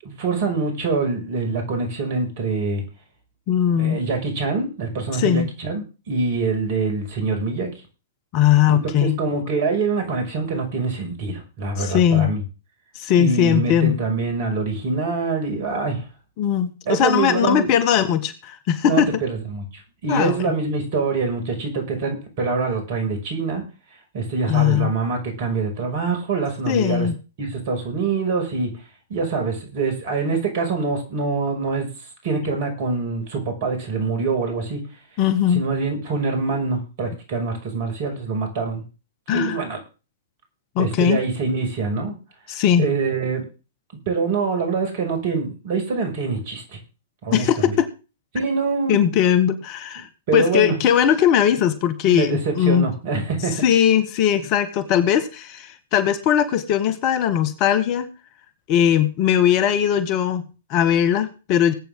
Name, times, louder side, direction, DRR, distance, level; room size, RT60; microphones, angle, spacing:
voice 1, 0.0-2.8 3.7-7.7 8.7-12.4 13.1-16.0 16.8-17.7 18.8-23.6 24.1-27.1 27.4-28.7 29.1-31.9 32.2-34.8 35.5-38.8 39.3-39.8 40.8-42.2 42.8-43.5 44.1-46.8 47.2-47.8 48.3-49.0 50.3-50.8 52.1-53.6, right 4 dB, 45° right, 4 dB, 6.1 m, -24 dB
voice 2, 3.5-4.0 5.1-5.5 8.3-9.1 11.8-12.3 12.9-14.0 16.4-19.1 20.1-20.4 24.5-24.9 26.7-27.2 35.2-35.6 39.3-39.6 40.7-41.2 42.5-42.8 47.3-47.9 48.9-50.1 50.3-52.9 53.6-58.1 58.7-61.7, left 9 dB, 35° left, 12 dB, 1.6 m, -19 dB
20.0 x 9.1 x 3.8 m, 0.33 s
figure-of-eight pair, 110°, 0 cm